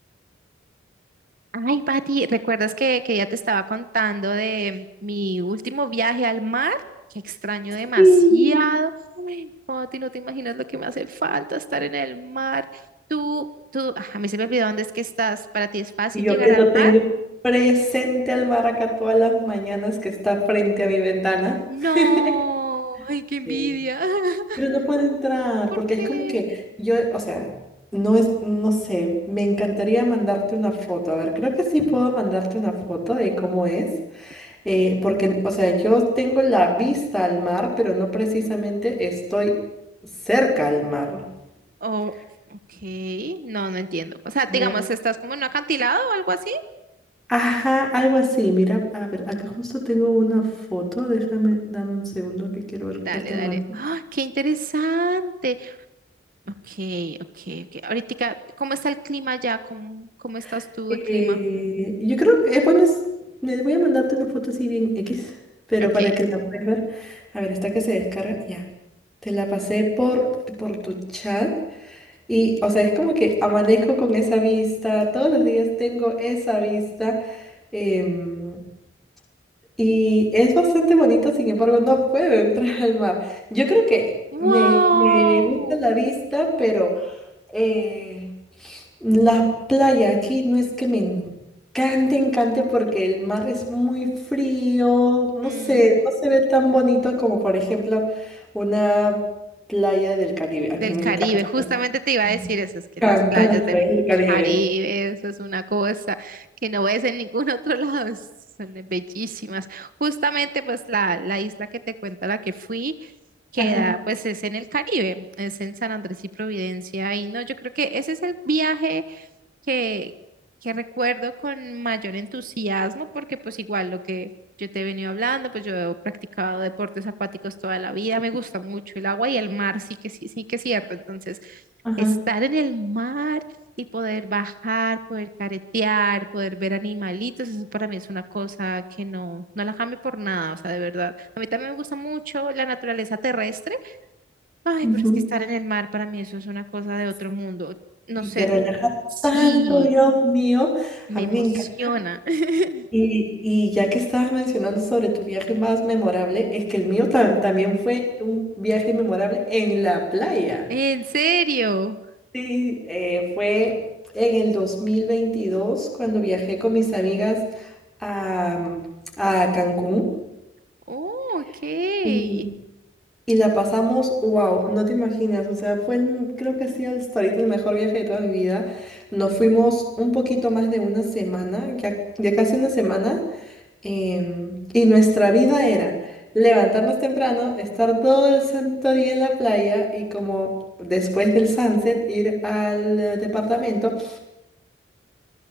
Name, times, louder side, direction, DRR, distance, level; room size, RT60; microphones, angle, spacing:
voice 1, 1.5-6.8 7.2-8.1 8.3-8.9 9.2-12.8 13.1-13.4 13.7-16.9 21.7-24.6 26.0-26.4 41.8-42.1 42.5-46.6 52.9-55.8 56.5-61.4 65.8-66.2 84.3-85.8 95.4-95.9 100.8-103.8 104.3-108.2 108.6-113.1 113.5-119.3 119.7-120.1 120.6-124.3 124.6-126.0 126.4-131.6 132.0-133.4 133.9-144.0 144.6-145.0 145.3-147.8 148.1-148.5 149.3-149.9 151.1-152.9 160.7-162.0 170.9-172.5, right 3 dB, 50° right, 13 dB, 1.4 m, -25 dB
voice 2, 8.0-8.6 16.1-17.0 17.4-21.6 21.9-22.1 23.5-23.6 24.6-27.5 27.9-33.9 34.2-39.6 40.3-41.2 44.5-44.7 47.3-53.8 60.5-60.6 61.1-63.0 63.4-65.3 65.7-68.6 69.2-71.6 71.8-72.0 72.3-77.4 77.7-78.6 79.8-84.1 84.4-86.9 87.5-88.3 88.6-91.2 91.7-95.9 96.2-99.2 99.7-101.1 102.2-102.5 103.0-104.6 113.6-113.9 131.8-132.1 144.8-145.2 148.2-148.9 149.2-151.5 151.8-151.9 152.9-160.7 162.3-163.8 164.1-167.6 168.0-168.8 169.2-170.1 172.0-172.5 173.3-183.2 183.8-185.9 186.3-194.2, equal, ahead, -1 dB, 5.9 m, -21 dB
27.0 x 21.5 x 8.5 m, 0.89 s
head